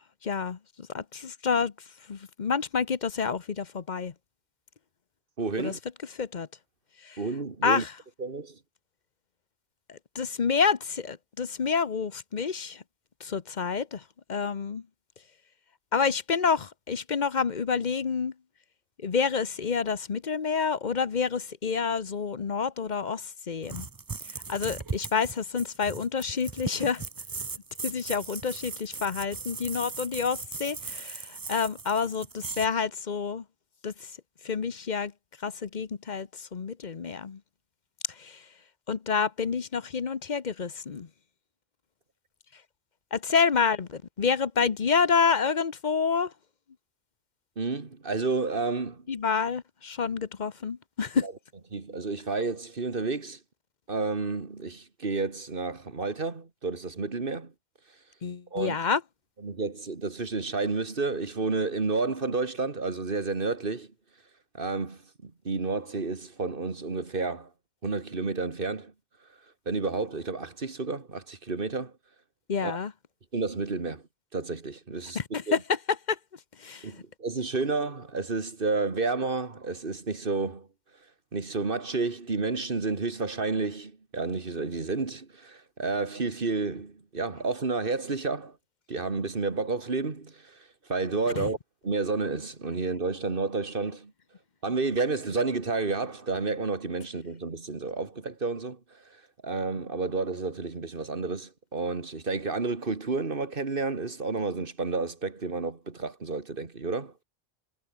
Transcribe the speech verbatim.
Ja, da, manchmal geht das ja auch wieder vorbei. Oder Wohin? es wird gefüttert. Wohin, wohin Ach, ist? das Meer, z- das Meer ruft mich zurzeit. Ähm, aber ich bin noch, ich bin noch am Überlegen, wäre es eher das Mittelmeer oder wäre es eher so Nord- oder Ostsee? Also ich weiß, das sind zwei unterschiedliche, die sich auch unterschiedlich verhalten, die Nord- und die Ostsee. Ähm, aber so, das wäre halt so das für mich ja krasse Gegenteil zum Mittelmeer. Und da bin ich noch hin und her gerissen. Erzähl mal, wäre bei dir da irgendwo Mhm. Also, ähm, die Wahl schon getroffen? ja, definitiv. Also ich war jetzt viel unterwegs. Ähm, ich gehe jetzt nach Malta, dort ist das Mittelmeer. Und Ja, wenn ich jetzt dazwischen entscheiden müsste, ich wohne im Norden von Deutschland, also sehr, sehr nördlich. Ähm, Die Nordsee ist von uns ungefähr hundert Kilometer entfernt, wenn überhaupt. Ich glaube achtzig sogar, achtzig Kilometer. Äh, ja. Ich nehme das Mittelmeer, tatsächlich. Es ist, ein bisschen- es ist schöner, es ist äh, wärmer, es ist nicht so, nicht so matschig. Die Menschen sind höchstwahrscheinlich, ja, nicht, so- die sind äh, viel, viel ja, offener, herzlicher. Die haben ein bisschen mehr Bock aufs Leben, weil dort auch mehr Sonne ist. Und hier in Deutschland, Norddeutschland, haben wir, wir haben jetzt sonnige Tage gehabt, da merkt man auch, die Menschen sind so ein bisschen so aufgeweckter und so. Ähm, aber dort ist es natürlich ein bisschen was anderes. Und ich denke, andere Kulturen nochmal kennenlernen ist auch nochmal so ein spannender Aspekt, den man auch betrachten sollte, denke ich, oder?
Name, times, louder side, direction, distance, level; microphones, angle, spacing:
voice 1, 0.2-1.7 2.1-4.1 5.6-5.7 6.2-6.5 7.0-7.2 7.6-7.9 9.9-12.8 13.2-14.0 14.3-14.8 15.9-18.3 19.0-23.9 24.5-27.0 27.8-33.4 33.8-34.1 34.4-35.1 35.4-37.4 38.1-38.4 38.9-41.1 43.1-46.3 49.1-51.3 58.2-59.0 72.5-72.9 75.1-75.8 76.1-76.2 76.6-77.0 91.4-91.5, left 5 dB, 45° left, 1.0 m, -28 dB
voice 2, 5.4-5.8 7.2-7.8 8.2-8.6 47.6-49.1 51.2-51.3 51.7-53.4 53.9-57.5 58.5-58.8 59.4-63.9 64.5-67.5 67.8-68.9 69.7-71.9 72.6-72.8 73.3-74.0 74.3-75.2 75.5-75.6 76.8-80.7 81.3-88.6 88.9-90.6 90.9-91.6 91.8-94.1 94.6-98.8 99.1-107.1, right 3 dB, 55° right, 2.3 m, -30 dB
sound 1, 23.6-32.7, right 4 dB, 25° right, 0.5 m, -38 dB
omnidirectional pair, 1.1 m